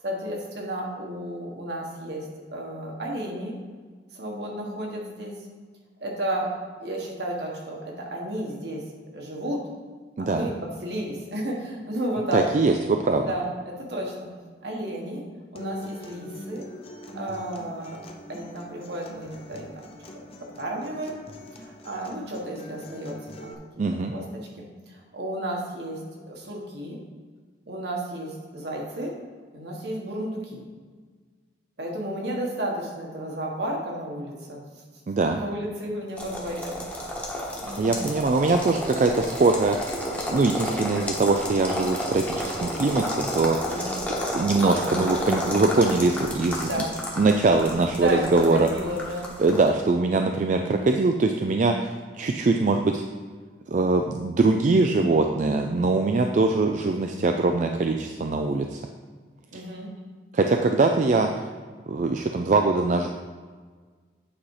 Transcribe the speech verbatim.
Соответственно, у у нас есть, э, олени, свободно ходят здесь. Это, я считаю так, что это они здесь живут, а мы Да. подселились. Ну, вот так Так и вот. есть, вы правы. Да, это точно. Олени, у нас есть лисы, а, они к нам приходят, мы иногда их там что-то подкармливаем. А, ну, чё-то, если остаётся, там какие-то Мгм. косточки. У нас есть сурки, у нас есть зайцы, и у нас есть бурундуки. Поэтому мне достаточно этого зоопарка на улице. На Да. улице вы меня позорите. Я понимаю, у меня тоже какая-то схожая, ну, единственное, из-за того, что я живу в тропическом климате, то немножко, ну, вы пон вы поняли это из Да. начала нашего Да, из разговора. крокодила, да. Э, да, что у меня, например, крокодил, то есть у меня чуть-чуть, может быть, э, другие животные, но у меня тоже живности огромное количество на улице. Мгм. Хотя когда-то я, э, ещё там два года наж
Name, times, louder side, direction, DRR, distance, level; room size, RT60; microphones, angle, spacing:
voice 1, 0.0-2.2 2.5-3.6 4.1-5.3 6.0-6.5 6.8-8.8 9.1-9.6 10.2-10.5 10.8-12.6 13.2-14.3 14.6-15.2 15.5-16.7 17.1-18.0 18.3-20.2 20.5-21.2 21.6-23.1 23.4-23.5 24.1-26.0 26.3-27.0 27.7-29.1 29.5-30.6 31.8-34.6 35.3-36.7 37.6-38.0 43.7-44.0 46.6-46.9 47.9-49.3 59.5-59.9, right 1 dB, 70° right, -1 dB, 1.6 m, -32 dB
voice 2, 10.2-10.5 12.3-13.3 23.8-24.1 35.1-35.4 37.8-39.9 40.3-43.6 44.3-46.7 47.2-48.7 49.4-53.0 53.7-58.8 60.3-61.5 61.9-63.1, right 3 dB, 45° right, 4 dB, 0.4 m, -22 dB
Acoustic guitar, 15.6-23.5, left 1 dB, 35° left, 0.7 m, -43 dB
sound 1, 36.2-49.7, equal, 10° left, 1.2 m, -31 dB
8.6 x 4.2 x 4.9 m, 1.5 s
head